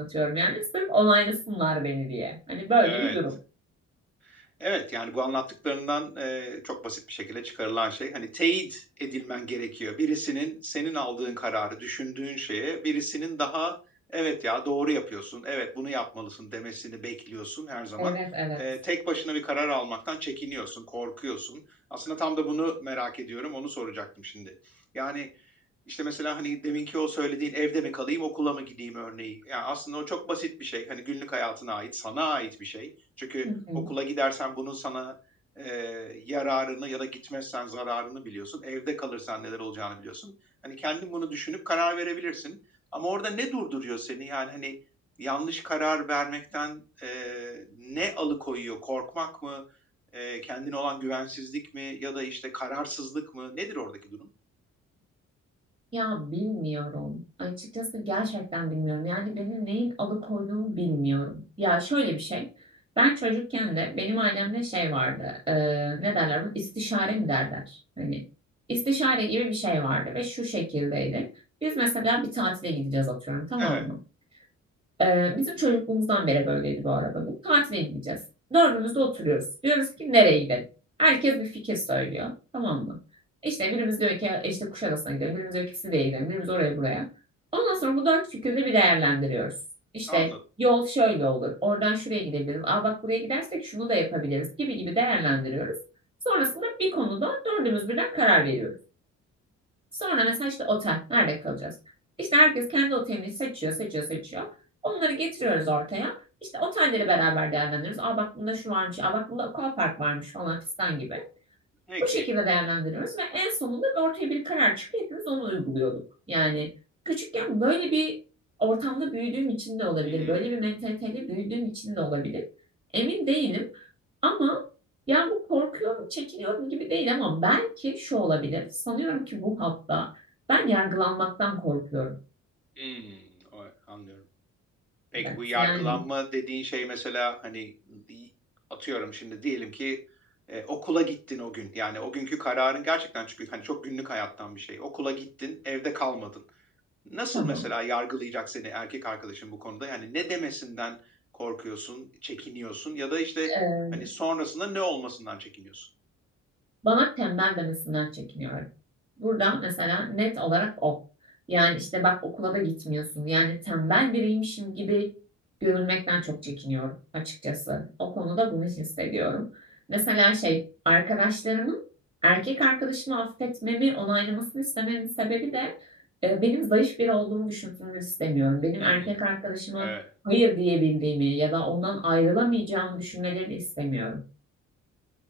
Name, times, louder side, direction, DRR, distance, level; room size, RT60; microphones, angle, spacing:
voice 1, 0.0-3.3 18.0-18.6 33.4-33.9 55.9-62.5 63.0-68.2 68.7-71.3 71.6-73.9 75.0-78.2 78.5-80.6 81.0-83.0 83.4-87.1 87.5-89.5 89.9-90.3 90.6-95.8 96.2-98.7 100.0-101.7 102.2-104.5 104.8-111.3 112.0-116.7 117.1-118.2 118.6-122.4 122.9-123.7 124.2-124.6 125.1-130.1 130.5-132.2 135.2-136.0 147.3-147.6 153.4-154.1 156.8-158.6 159.2-161.0 161.5-165.1 165.6-169.6 169.9-171.8 172.2-175.9 176.2-179.9 180.2-184.2, right 1 dB, 15° right, 0 dB, 2.7 m, -26 dB
voice 2, 2.8-3.2 4.2-13.8 14.1-18.2 18.5-21.6 21.9-25.3 25.9-32.9 33.2-33.5 33.7-35.1 35.6-40.3 40.6-42.6 42.9-44.7 45.2-49.6 50.1-54.3 73.6-73.9 90.1-90.4 111.9-112.3 120.0-120.4 132.8-134.2 135.1-138.3 138.8-140.0 140.5-146.4 147.1-151.0 151.3-153.5 153.9-155.9 178.8-179.1 179.8-180.1, right 1 dB, 5° left, 2 dB, 3.9 m, -32 dB
7.5 x 5.3 x 3.3 m, 0.30 s
cardioid pair, 90°, 30 cm